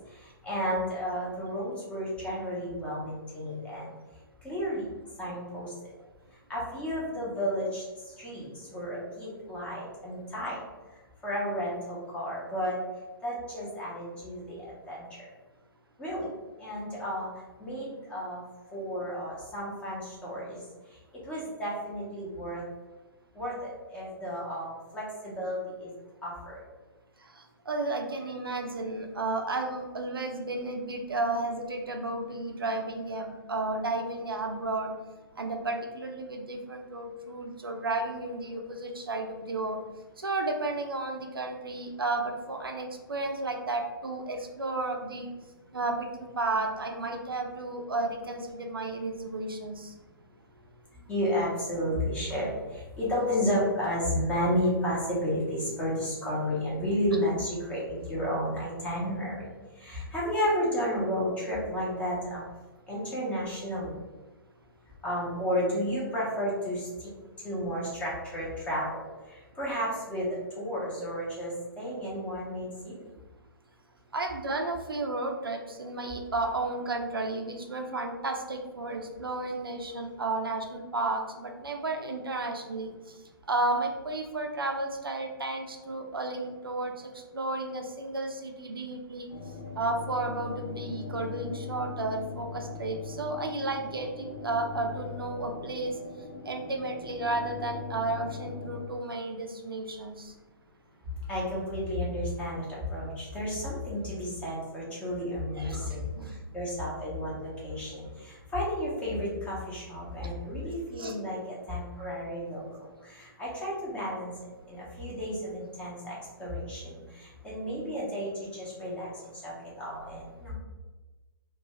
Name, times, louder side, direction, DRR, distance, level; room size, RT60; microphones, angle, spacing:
voice 1, 0.1-3.9 4.4-4.8 5.2-5.9 6.5-7.8 8.2-10.6 11.2-12.8 13.2-15.0 16.0-16.3 16.6-17.3 17.6-18.4 18.7-20.6 21.2-22.6 23.3-25.9 26.2-26.6 50.9-59.5 59.8-62.4 62.9-63.9 65.0-67.1 67.4-72.9 101.3-106.0 106.5-114.3 114.7-120.6, equal, 10° left, -5 dB, 0.7 m, -32 dB
voice 2, 27.3-34.9 35.4-39.8 40.2-45.3 45.7-49.9 74.1-82.9 83.5-89.3 89.8-95.9 96.4-100.3 105.6-106.4 111.0-111.2, right 2 dB, 75° right, 3 dB, 0.4 m, -33 dB
sound 1, 89.3-98.8, left 4 dB, 50° left, 0.8 m, -40 dB
2.6 x 2.2 x 3.0 m, 1.2 s
figure-of-eight pair, 125°, 12 cm